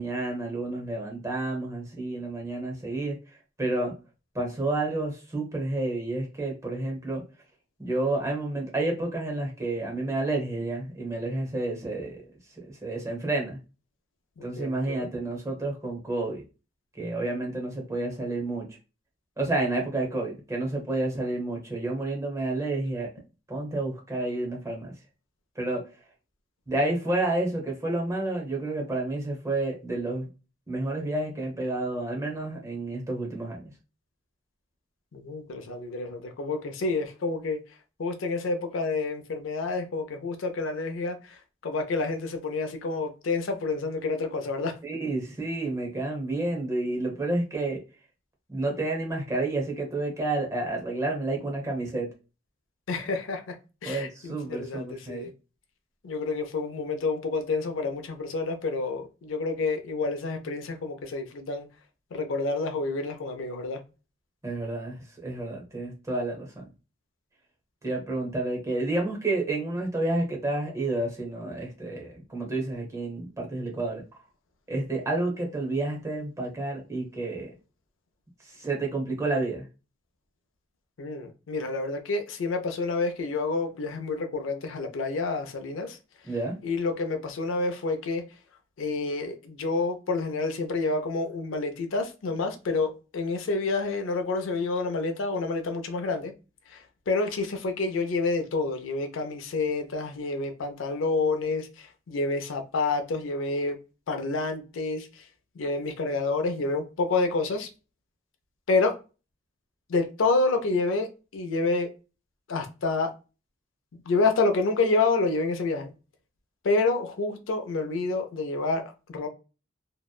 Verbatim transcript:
mañana, luego nos levantamos así en la mañana a seguir, pero pasó algo súper heavy, y es que, por ejemplo, yo, hay momentos, hay épocas en las que a mí me da alergia ya, y mi alergia se, se, se, se desenfrena. Entonces imagínate, nosotros con COVID, que obviamente no se podía salir mucho, o sea, en la época de COVID, que no se podía salir mucho, yo muriéndome de alergia, ponte a buscar ahí una farmacia. Pero de ahí fuera de eso, que fue lo malo, yo creo que para mí ese fue de los mejores viajes que he pegado, al menos en estos últimos años. Ujú, interesante, interesante. Es como que sí, es como que justo en esa época de enfermedades, como que justo que la alergia, capaz que la gente se ponía así como tensa por pensando que era otra cosa, ¿verdad? Sí, sí, me quedan viendo y lo peor es que no tenía ni mascarilla, así que tuve que ar- a- arreglármela ahí con una camiseta. Fue súper, Interesante, súper heavy. sí. Yo creo que fue un momento un poco tenso para muchas personas, pero yo creo que igual esas experiencias como que se disfrutan recordarlas o vivirlas con amigos, ¿verdad? Es verdad, es, es verdad, tienes toda la razón. Te iba a preguntar de que, digamos que en uno de estos viajes que te has ido así, ¿no? Este, como tú dices, aquí en partes del Ecuador, este, algo que te olvidaste de empacar y que se te complicó la vida. Mm, Mira, la verdad que sí me pasó una vez que yo hago viajes muy recurrentes a la playa, a Salinas, ¿Ya? y lo que me pasó una vez fue que eh, yo por lo general siempre llevaba como un maletitas nomás, pero en ese viaje no recuerdo si había llevado una maleta o una maleta mucho más grande. Pero el chiste fue que yo llevé de todo, llevé camisetas, llevé pantalones, llevé zapatos, llevé parlantes, llevé mis cargadores, llevé un poco de cosas, pero de todo lo que llevé y llevé hasta, llevé hasta lo que nunca he llevado, lo llevé en ese viaje. Pero justo me olvido de llevar ropa.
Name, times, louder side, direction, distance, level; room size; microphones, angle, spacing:
voice 1, 0.0-3.9 4.3-7.2 7.8-12.2 12.6-13.6 14.4-16.4 16.9-18.7 19.4-23.1 23.5-24.9 25.6-25.9 26.7-30.3 30.7-33.7 44.8-47.8 48.5-52.1 53.8-55.3 64.4-66.6 67.8-74.0 74.7-77.5 78.4-79.7 86.3-86.6, right 2 dB, 15° right, 0.8 m, -30 dB
voice 2, 14.4-15.1 35.1-37.6 38.0-44.8 52.9-53.6 53.8-55.3 56.0-61.7 62.1-63.8 81.0-86.0 86.6-88.3 88.8-96.3 96.7-103.8 104.1-105.2 105.6-107.7 108.7-109.0 109.9-111.9 112.5-113.1 114.1-115.9 116.6-119.3, left 3 dB, 85° left, 0.5 m, -28 dB
2.7 x 2.1 x 2.3 m
head